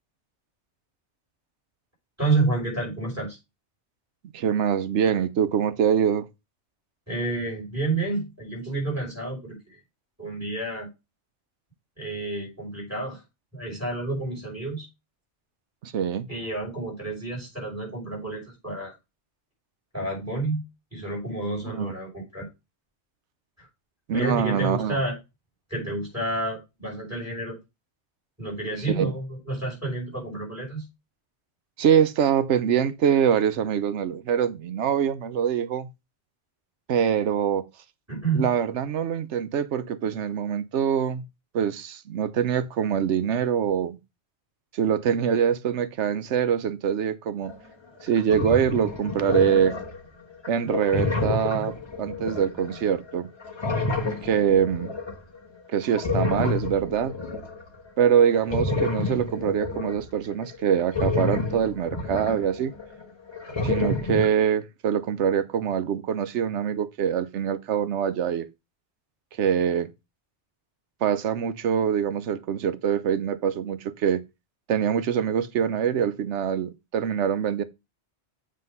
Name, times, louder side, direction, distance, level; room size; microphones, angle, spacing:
voice 1, 2.2-3.4 7.1-9.8 10.2-10.9 12.0-13.2 13.5-14.9 16.3-18.9 19.9-20.6 20.9-22.5 23.6-23.7 24.1-25.2 25.7-27.6 28.4-30.8 38.1-38.5, right 2 dB, 15° right, 5.5 m, -29 dB
voice 2, 4.3-6.3 15.8-16.3 21.7-22.0 24.1-25.0 29.0-29.1 31.8-35.9 36.9-37.7 38.3-41.2 41.5-44.0 44.7-47.5 48.0-49.8 50.5-53.3 54.2-54.9 55.7-57.2 58.0-62.7 63.6-68.5 69.4-69.9 71.0-74.2 74.7-77.6, right 8 dB, 90° right, 1.0 m, -24 dB
sound 1, 47.5-47.6 48.0-50.0 50.4-53.1 53.4-55.2 55.8-57.7 58.3-63.0 63.3-64.2, left 3 dB, 25° left, 1.4 m, -29 dB
7.7 x 3.7 x 5.4 m
omnidirectional pair, 1.1 m